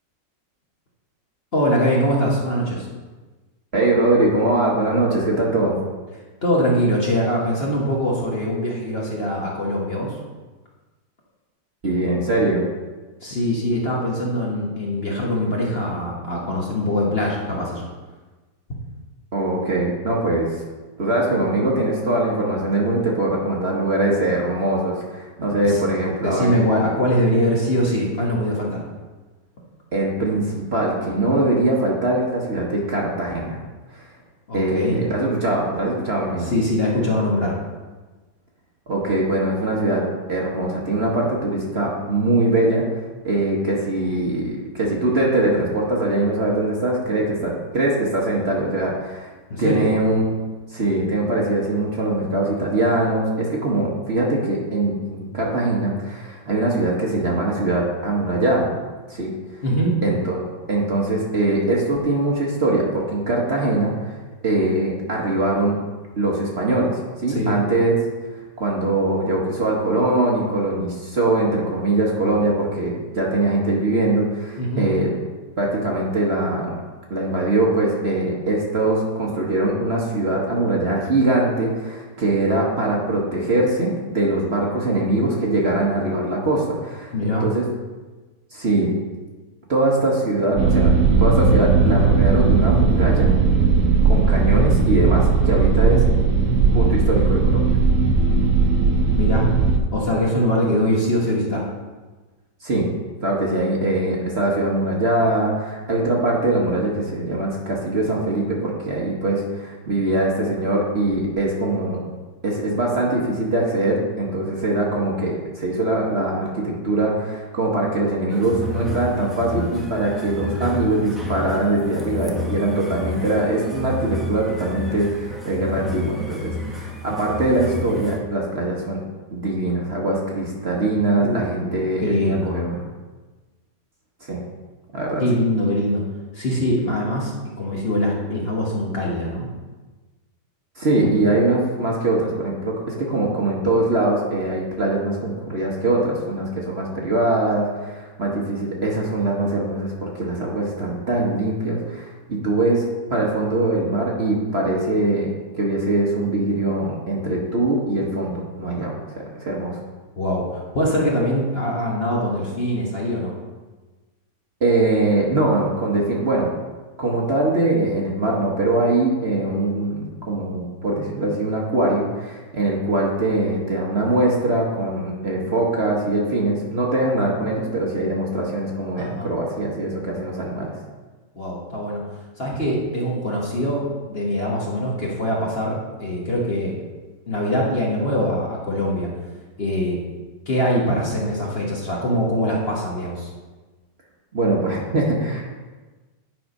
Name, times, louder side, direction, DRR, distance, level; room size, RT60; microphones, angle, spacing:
voice 1, 1.5-2.9 6.4-10.2 13.2-17.9 25.6-25.8 26.2-28.8 34.5-35.0 36.4-37.5 49.5-50.0 59.6-60.0 67.3-67.5 74.6-74.9 87.1-87.5 99.1-99.5 99.9-101.6 131.2-132.5 135.2-136.0 136.3-139.5 160.2-163.3 179.0-179.3 181.3-182.0 182.4-186.8 187.3-189.1 189.6-190.0 190.5-193.3, equal, 35° left, -3 dB, 1.4 m, -22 dB
voice 2, 3.7-5.8 11.8-12.6 19.3-20.5 21.0-26.5 29.9-33.6 33.9-34.0 34.5-36.5 38.9-40.0 40.3-42.8 43.2-49.3 49.6-50.3 50.7-58.7 59.1-59.3 60.0-60.4 60.7-64.1 64.4-65.7 66.2-67.9 68.6-75.1 75.6-76.7 77.1-87.6 88.5-88.9 89.7-90.9 91.2-93.3 94.0-96.0 96.7-97.8 102.6-102.9 103.2-112.0 112.4-129.0 129.3-132.7 134.2-134.4 134.9-135.2 140.8-155.3 155.6-159.8 164.6-166.5 167.0-180.7 194.3-195.4, right 2 dB, 40° right, -2 dB, 1.3 m, -22 dB
sound 1, 90.6-99.8, right 4 dB, 60° right, 0.9 m, -17 dB
sound 2, 118.3-128.2, left 1 dB, ahead, 0.6 m, -30 dB
9.6 x 4.3 x 5.3 m, 1.3 s
omnidirectional pair, 1.9 m